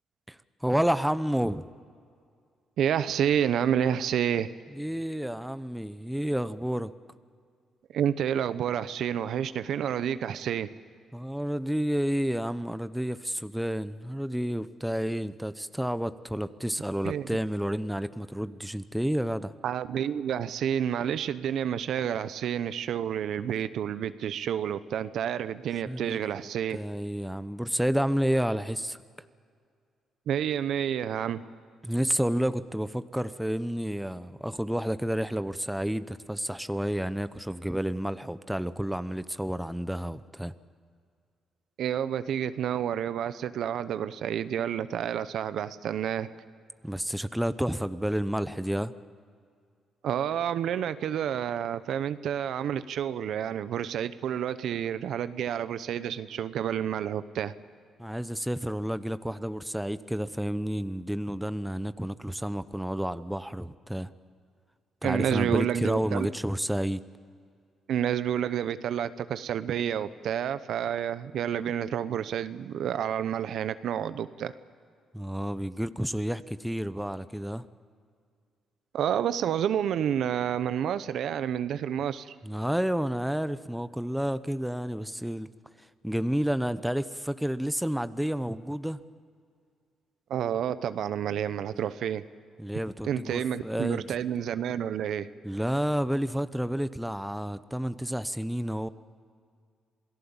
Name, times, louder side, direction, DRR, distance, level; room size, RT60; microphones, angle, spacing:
voice 1, 0.3-1.6 4.7-6.9 11.1-19.5 25.9-26.2 26.7-29.0 31.8-40.5 46.8-48.9 58.0-64.1 65.0-67.0 75.1-77.6 82.4-85.5 86.0-89.0 92.6-94.1 95.4-98.9, equal, 5° right, 13 dB, 0.8 m, -30 dB
voice 2, 2.8-4.5 7.9-10.7 17.0-17.3 19.6-26.8 30.3-31.4 41.8-46.3 50.0-57.5 65.0-66.3 67.9-74.5 78.9-82.3 90.3-92.2 93.0-95.3, right 9 dB, 70° right, 13 dB, 0.9 m, -29 dB
27.5 x 18.0 x 7.2 m, 2.2 s
cardioid pair, 90°, 0 cm